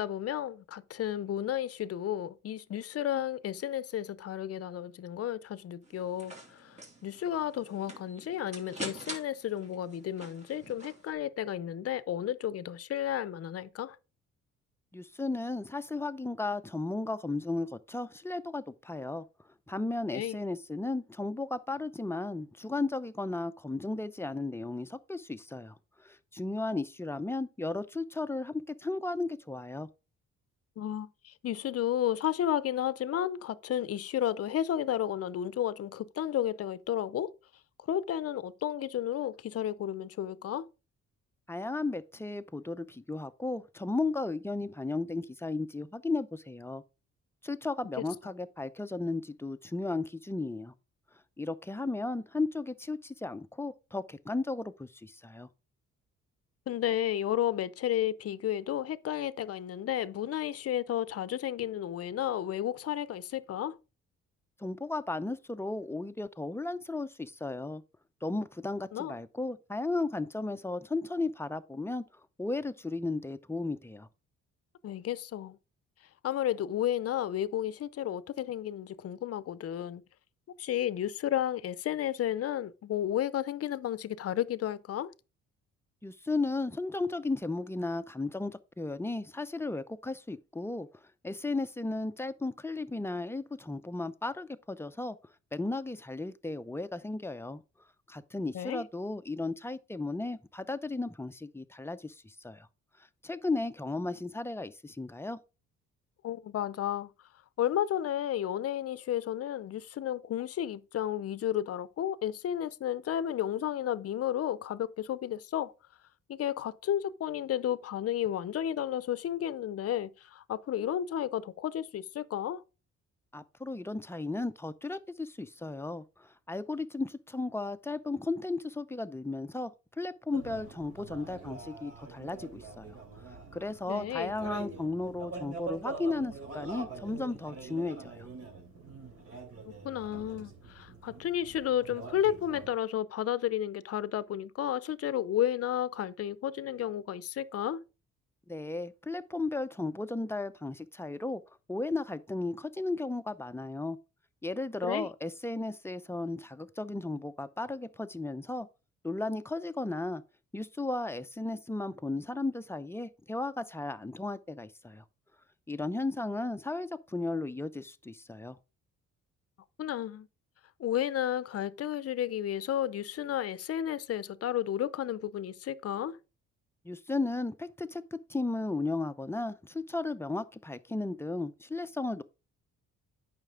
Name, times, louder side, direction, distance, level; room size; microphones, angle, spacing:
voice 1, 0.0-14.0 20.1-20.4 30.8-37.3 37.9-40.7 56.7-63.8 68.9-69.1 74.8-75.6 76.2-80.0 80.6-85.1 98.5-98.8 106.2-107.1 107.6-115.7 116.3-122.6 133.9-134.3 139.8-147.8 154.8-155.1 169.8-170.3 170.8-176.2, left 11 dB, 50° left, 0.6 m, -32 dB
sound 1, 5.8-11.1, right 1 dB, 25° right, 2.6 m, -46 dB
voice 2, 14.9-19.2 19.7-25.7 26.0-29.9 41.5-46.8 47.4-50.7 51.4-55.5 64.6-67.8 68.2-72.0 72.4-74.1 86.0-90.9 91.2-95.2 95.5-97.6 98.1-102.7 103.2-105.4 123.3-133.0 133.3-138.3 148.5-151.4 151.7-154.0 154.4-158.7 159.0-160.2 160.5-165.0 165.7-168.6 176.8-182.2, left 2 dB, 10° left, 0.6 m, -35 dB
sound 2, 130.3-142.7, right 3 dB, 50° right, 3.4 m, -44 dB
8.9 x 5.9 x 3.8 m
cardioid pair, 90°, 30 cm